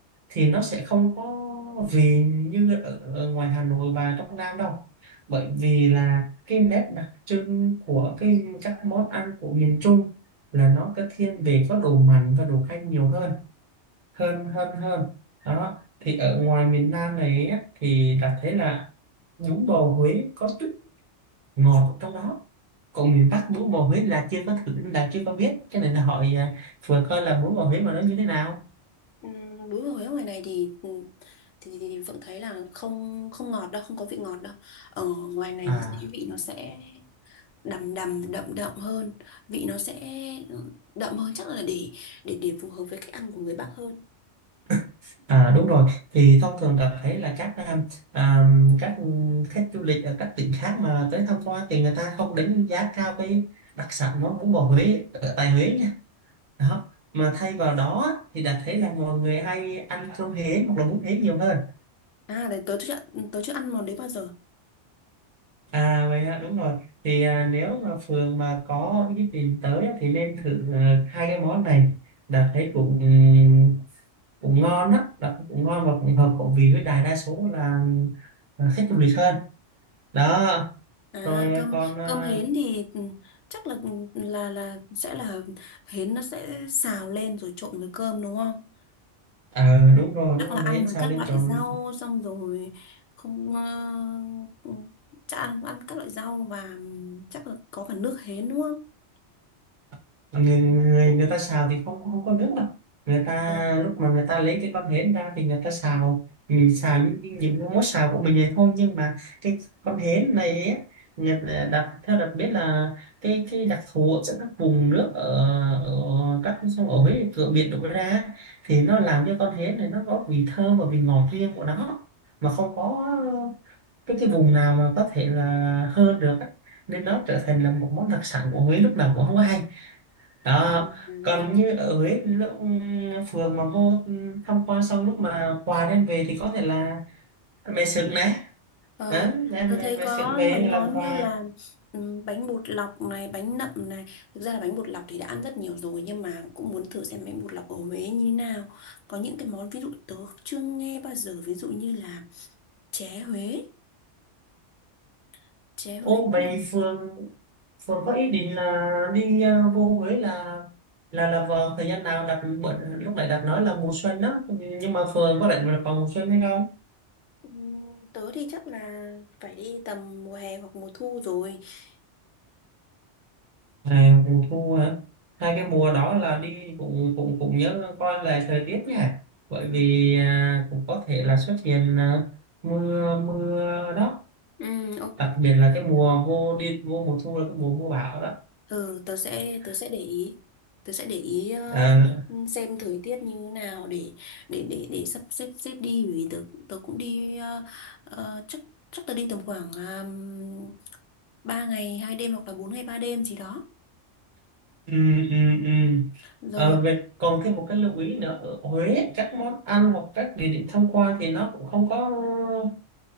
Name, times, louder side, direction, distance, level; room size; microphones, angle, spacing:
voice 1, 0.3-10.1 10.5-13.4 14.1-15.1 15.4-18.9 19.4-20.7 21.6-22.4 22.9-28.6 35.7-36.0 44.7-47.9 48.1-53.4 53.8-55.9 56.6-56.8 57.1-61.7 65.7-72.0 72.3-73.8 74.4-78.1 78.6-79.5 80.1-80.7 81.2-82.4 89.5-91.6 100.3-102.7 103.1-106.2 106.5-110.8 111.2-122.0 122.4-123.6 124.1-130.0 130.4-137.0 137.6-138.5 139.1-141.3 156.0-157.3 157.9-160.7 161.1-166.7 173.8-175.0 175.4-179.2 179.5-182.3 182.6-184.2 185.2-188.4 191.7-192.2 204.9-206.1 206.6-212.8, right 3 dB, 50° right, 0.6 m, -22 dB
voice 2, 29.2-44.0 62.3-64.3 81.1-88.6 90.4-94.9 95.3-98.8 103.4-103.7 130.8-131.5 139.0-139.3 139.7-152.5 152.9-153.7 155.8-156.6 167.4-171.9 179.7-179.8 184.6-185.2 188.7-190.3 190.9-198.6 198.9-200.7 201.4-203.6 206.4-206.8, left 6 dB, 90° left, 0.9 m, -32 dB
2.4 x 2.3 x 2.5 m
omnidirectional pair, 1.2 m